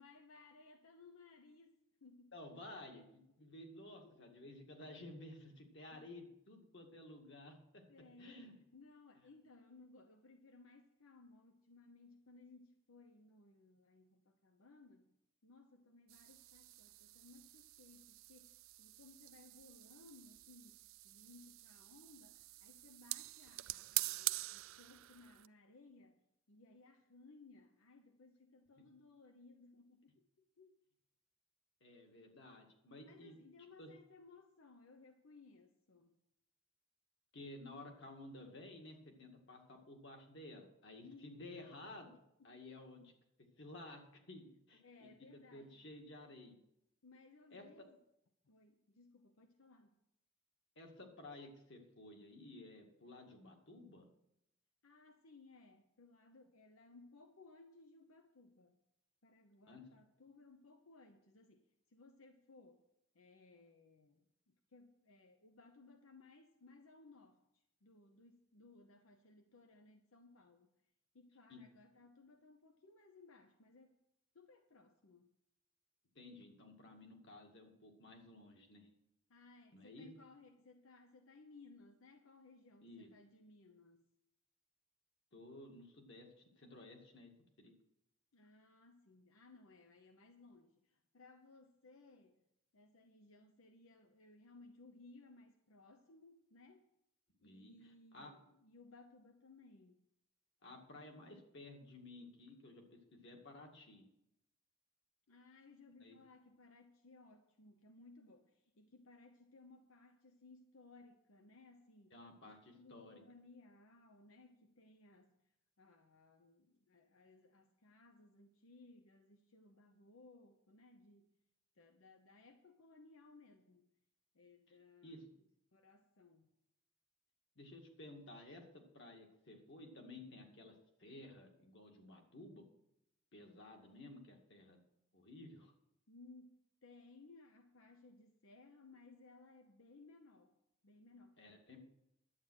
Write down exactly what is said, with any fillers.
Vai, vai, aranha pelo nariz. Não, vai. Em vez- Nossa, cara, de vez em quando a gente pensa se tem areia em tudo quanto é lugar. Tem. Não, então, eu, não, go- eu prefiro mais calma. Ultimamente, quando a gente foi no, lá em Copacabana, nossa, eu tomei vários caixotes, até machuquei, porque como você vai rolando, assim, junto com a onda, aí você bate a, a- a- o corpo na, na areia e aí arranha. Ai, depois fica todo dolorido. É verdade. Mas Mas, e assim, tem uma tipo certa emoção, eu reconheço. que na hora que a onda vem, né, você tenta passar por baixo dela. Aí se der Uhum. errado, aí é onde que você se lasca e, e É fica todo verdade. cheio de areia. Mas eu. Essa Esse... Oi, desculpa, pode falar. essa praia que você foi aí é pro lado de Ubatuba? Ah, sim, é. Pro lado, ela é um pouco antes de Ubatuba. Antes. Paraguatatuba é um pouco antes. Assim, se você for. É, porque é, Ubatuba está mais, mais ao norte do, do, do- da faixa litorânea de São Paulo. E en- Caraguatatuba está um pouquinho mais embaixo, mas é super próximo. Entendi. Então, para mim, no caso, é um pouco mais longe, né? Ah, é. Não Você é tá em isso? qual. re- Você tá, você tá em Minas, né? Qual região que você Isso. tá de Minas? Tô no Sudeste, Centro-Oeste, né? Isso que seria. Ah, sim. Ah, não, é, aí é mais longe. Para você, essa região seria é, realmente o Rio é mais próximo, né? E a, E, e Ubatuba também. a praia mais perto de mim aqui, que eu já pesquisei, é Paraty. Ah, eu já ouvi Aí, falar que Paraty é ótimo, que é muito bom. E que Paraty tem uma parte assim histórica, né? Assim, tem uma parte estilo histórica. colonial, né? Que tem as, a- as, as casas antigas, estilo barroco, né? De, da, da, da época colonial mesmo, é, da Isso. exploração. Deixa eu te perguntar, essa praia que você foi também tem aquela serra igual de Ubatuba, pesada mesmo, que é a serra horrível? Hum, Tem a a faixa de serra, mas ela é bem menor, bem menor. Ela é bem.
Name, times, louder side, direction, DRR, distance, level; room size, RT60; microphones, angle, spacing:
voice 1, 0.0-1.7 2.0-2.3 3.4-4.4 5.9-6.1 7.9-15.1 15.4-26.2 26.5-30.8 33.1-36.2 41.0-41.5 42.4-42.6 44.8-45.8 47.0-48.0 48.4-50.0 54.8-58.8 59.2-62.8 63.1-70.7 71.1-74.0 74.3-75.3 79.3-84.0 88.3-92.4 92.7-96.9 97.4-100.0 105.3-115.4 115.8-121.3 121.8-123.9 124.3-125.4 125.7-126.5 136.1-140.5 140.8-141.4, left 3 dB, 90° left, 6 dB, 0.9 m, -62 dB
voice 2, 2.3-7.8 8.2-8.5 31.8-33.4 33.8-33.9 37.3-43.1 43.6-46.6 47.5-47.9 50.8-54.1 59.7-59.8 71.5-71.6 76.2-78.9 79.7-80.1 82.8-83.1 85.3-87.3 87.6-87.7 97.4-97.8 98.1-98.3 100.6-104.1 106.0-106.2 112.1-113.2 124.7-124.8 125.0-125.2 127.6-132.7 133.3-134.8 135.1-135.7 141.4-141.8, left 2 dB, 60° left, 2 dB, 2.1 m, -54 dB
sound 1, 16.1-25.5, right 19 dB, 75° right, 0.3 m, -46 dB
11.0 x 8.7 x 6.4 m, 0.82 s
head